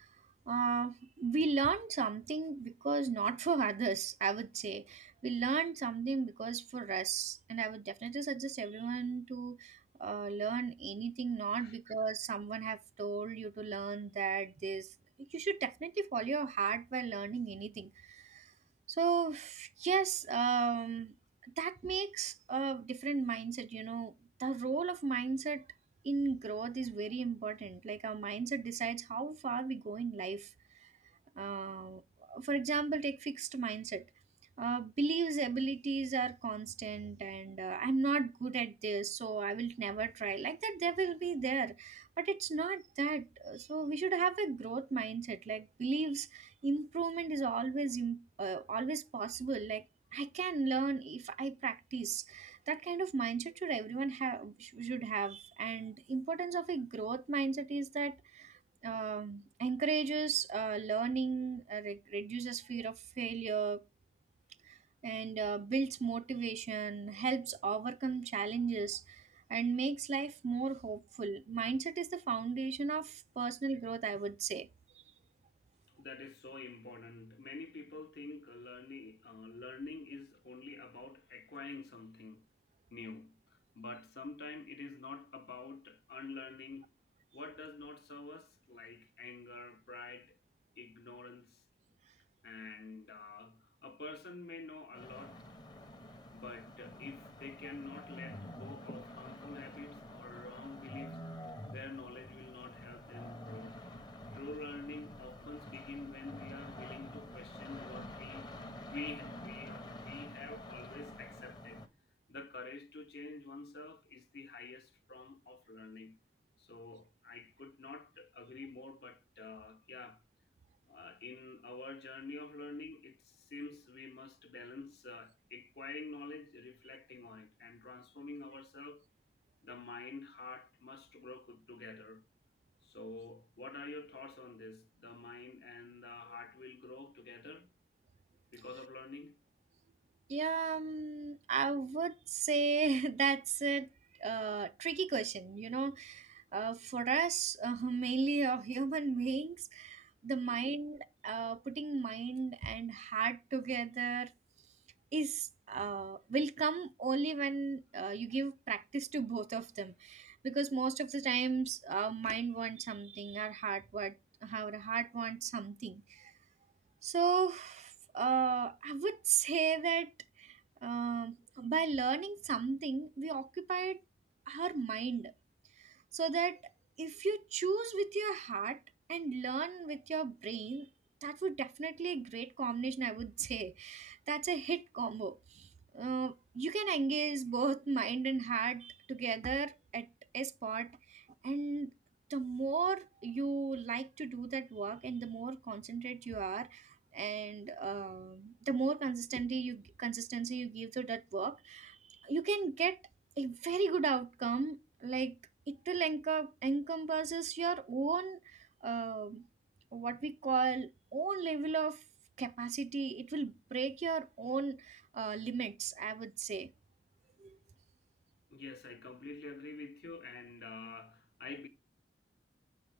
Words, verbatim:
Uh, we learned something because not for others, I would say. We learned something because for us. And I would definitely suggest everyone to uh, learn anything, not because someone have told you to learn that this. You should definitely follow your heart while learning anything. So yes, um, that makes a different mindset. You know, the role of mindset in growth is very important. Like our mindset decides how far we go in life. Uh, for example, take fixed mindset. Uh, believes abilities are constant and uh, I'm not good at this, so I will never try. Like that, they will be there, but it's not that. So we should have a growth mindset. Like believes improvement is always im- uh, always possible. Like I can learn if I practice. That kind of mindset should everyone have should have. And importance of a growth mindset is that um, encourages uh, learning, uh, re- reduces fear of failure, and uh, builds motivation, helps overcome challenges, and makes life more hopeful. Mindset is the foundation of personal growth, I would say. That is so important. Many people think learning uh, learning is only about acquiring something new, but sometimes it is not about unlearning what does not serve us, like anger, pride, ignorance, and uh, a person may know a lot, but if they cannot let go of harmful habits or wrong beliefs, their knowledge will not help them grow. True learning often begins when we are willing to question what we we we we have always accepted. The courage to change oneself is the highest form of learning. So I could not agree more, but uh, yeah, uh, in our journey of learning, it seems we must balance uh, acquiring knowledge, reflecting on it, and transforming ourselves. The mind, heart must grow together. So, what are your thoughts on this? The mind and the heart will grow together because of learning? Yeah, um, I would say that's a uh, tricky question. You know, uh, for us, uh, mainly uh, human beings, the mind, uh, putting mind and heart together is uh, will come only when uh, you give practice to both of them, because most of the times our mind wants something, our heart what our heart wants something. So uh, I would say that um, by learning something, we occupied our mind, so that if you choose with your heart and learn with your brain, that would definitely a great combination, I would say. That's a hit combo. Uh, you can engage both mind and heart together at a spot, and the more you like to do that work and the more concentrate you are, and uh, the more consistency you consistency you give to that work, you can get a very good outcome. Like it will enco- encompasses your own uh, what we call own level of capacity. It will break your own uh, limits, I would say. Yes, I completely agree with you, and uh, I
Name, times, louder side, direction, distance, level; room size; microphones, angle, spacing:
voice 1, 0.5-14.9 15.2-18.5 18.9-21.1 21.4-24.1 24.4-25.6 26.0-30.5 30.8-30.9 31.4-32.0 32.3-34.0 34.6-49.8 50.1-63.8 64.6-64.8 65.0-69.2 69.5-74.7 140.3-143.9 144.2-154.3 155.1-166.3 167.0-170.1 170.4-174.0 174.5-175.3 175.8-176.6 177.0-178.8 179.1-180.9 181.2-185.7 185.9-190.1 190.3-191.9 192.3-203.0 203.4-205.3 205.7-209.4 209.9-212.0 212.4-216.7 217.4-217.6, right 5 dB, 40° right, 0.3 m, -35 dB
voice 2, 76.0-82.4 82.9-86.9 87.3-90.3 90.8-91.6 92.4-95.4 96.3-101.2 101.7-103.8 104.3-108.6 108.9-111.8 112.3-116.2 116.6-120.2 120.9-129.0 129.6-132.2 132.8-137.7 138.5-139.4 150.5-150.8 218.5-221.7, left 3 dB, 65° left, 0.9 m, -48 dB
sound 1, 94.9-111.9, left 1 dB, 25° left, 0.7 m, -48 dB
7.2 x 5.6 x 3.3 m
head